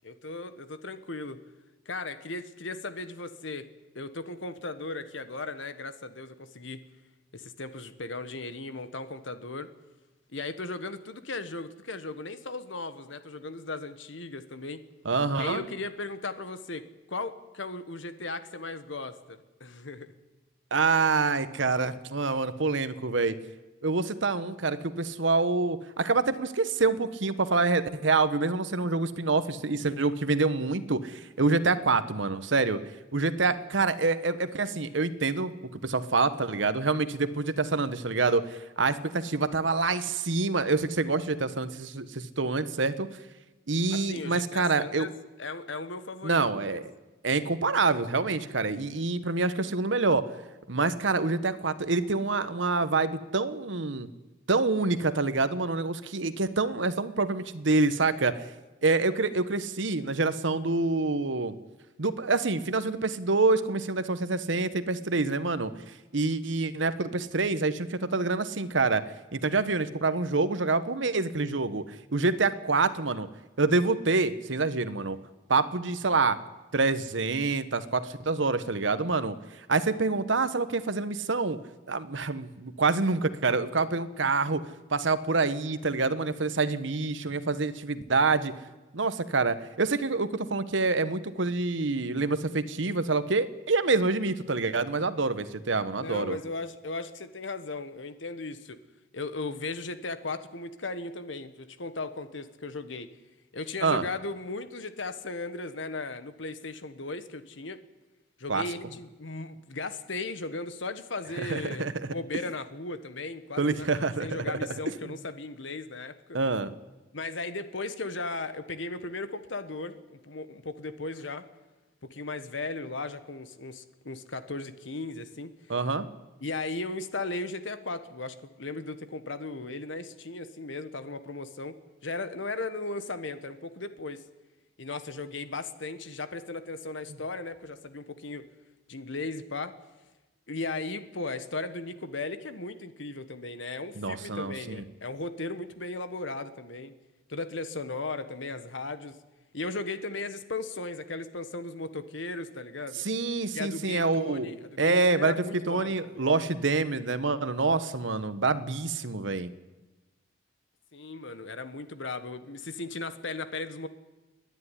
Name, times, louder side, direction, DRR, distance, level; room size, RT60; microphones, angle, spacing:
voice 1, 0.0-1.4 1.8-3.7 3.9-6.8 7.3-9.7 10.3-14.8 15.4-20.1 43.9-45.1 45.4-46.8 96.0-98.8 99.1-103.1 103.5-107.8 108.4-116.4 117.1-121.5 122.0-125.5 126.4-134.2 134.8-138.5 138.9-139.8 140.5-146.9 147.3-149.2 149.5-153.0 153.5-156.3 160.9-163.9, left 3 dB, 70° left, 12 dB, 1.4 m, -36 dB
voice 2, 15.0-15.6 20.7-23.4 23.8-32.8 33.1-35.5 35.8-43.1 43.7-45.1 46.2-46.8 47.2-50.2 50.7-54.1 54.5-58.4 58.8-61.6 62.0-65.7 66.1-69.0 69.3-73.3 73.6-75.2 75.5-76.4 76.7-79.4 79.7-81.6 81.9-84.6 84.9-88.5 88.9-96.4 103.8-104.0 108.5-108.6 111.4-112.1 113.6-114.6 116.3-116.7 125.7-126.1 144.0-144.8 153.0-154.5 154.8-155.3 155.7-159.5, right 3 dB, 70° right, 13 dB, 1.1 m, -26 dB
28.0 x 10.5 x 9.9 m, 1.2 s
head